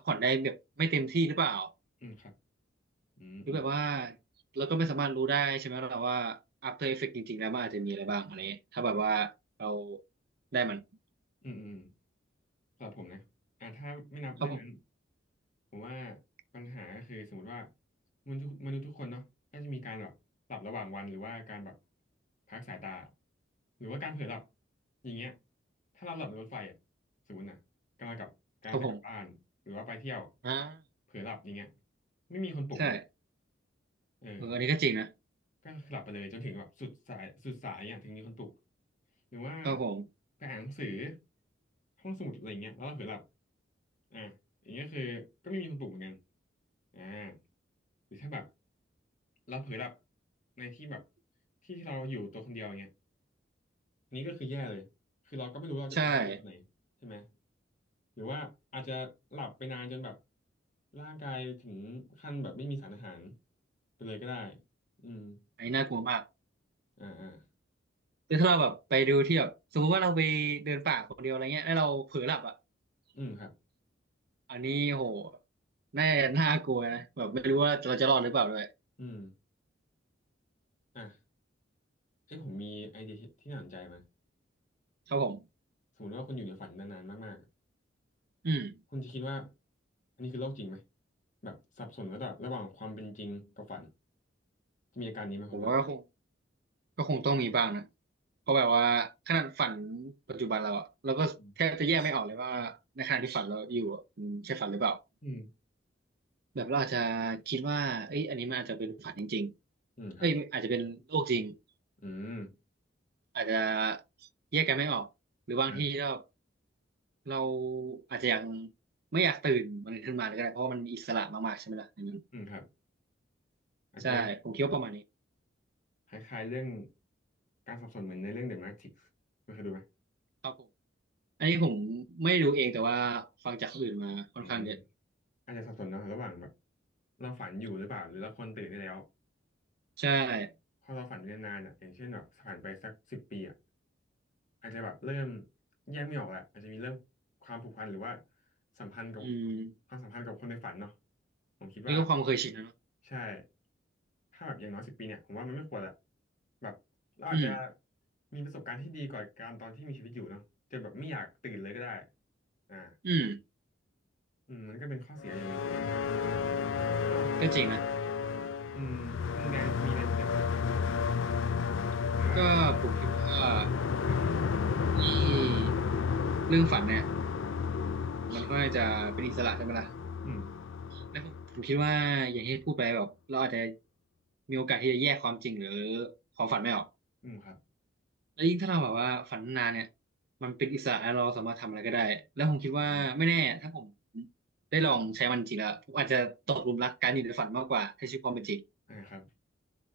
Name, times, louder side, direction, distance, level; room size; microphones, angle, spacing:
voice 1, 0.0-1.7 3.5-4.2 4.5-9.3 9.6-10.0 10.5-10.8 14.4-14.6 28.7-29.0 30.4-30.8 32.8-33.0 34.4-35.1 39.6-40.1 55.9-56.4 65.6-66.3 68.3-72.5 74.5-75.3 75.9-78.7 85.1-85.4 88.4-88.8 95.5-96.0 97.0-97.9 98.5-105.0 106.5-109.5 110.2-111.6 113.3-114.0 114.5-115.1 115.5-116.2 117.3-118.7 119.1-122.2 124.0-125.0 130.4-130.5 131.4-134.8 140.0-140.5 149.2-149.7 151.9-152.7 157.3-157.6 163.0-163.4 167.4-167.8 172.3-173.7 175.0-175.8 176.5-177.1 178.3-179.9 180.9-183.8 184.5-186.1 186.4-186.9 188.4-189.9 190.4-194.3 194.7-198.6, right 4 dB, 55° right, 0.7 m, -30 dB
voice 2, 2.0-2.3 3.2-3.6 11.4-11.9 12.8-13.2 13.6-14.8 15.7-16.2 16.5-17.7 18.3-19.3 19.5-20.2 20.5-21.8 22.5-23.1 23.8-24.5 25.0-25.4 25.9-26.8 27.3-27.6 28.0-28.3 28.6-29.4 29.7-30.3 31.1-31.8 32.3-32.9 34.2-34.6 35.6-38.5 39.3-39.8 40.4-41.2 42.0-43.2 44.1-44.4 44.7-46.2 46.9-47.4 48.1-48.5 49.5-50.0 50.6-51.0 51.6-52.9 54.1-54.9 55.3-56.6 57.0-57.3 58.2-60.2 60.9-63.4 64.0-64.6 65.0-65.4 67.0-67.4 73.1-73.6 79.0-79.3 80.9-81.2 82.3-84.1 86.0-87.5 88.9-89.5 90.2-90.8 91.4-93.9 94.9-95.7 101.4-101.5 105.2-105.5 110.0-110.3 112.0-112.6 115.7-115.8 122.3-122.7 123.9-124.3 126.1-126.9 127.7-129.1 129.5-129.8 134.4-134.8 135.5-136.5 137.2-139.0 140.9-143.5 144.6-145.5 145.9-147.0 147.4-148.2 148.8-149.3 149.9-150.9 151.6-152.0 153.0-153.5 154.3-155.9 156.6-156.8 157.2-157.7 158.3-160.4 160.7-162.1 162.7-163.0 164.5-165.9 167.1-167.3 168.7-170.5 172.1-172.5 174.0-174.3 180.2-180.5 187.2-187.6 192.8-193.1 198.9-199.3, left 1 dB, 40° left, 1.9 m, -41 dB
sound 1, 165.2-182.1, left 6 dB, 90° left, 0.4 m, -31 dB
11.0 x 3.7 x 2.8 m
head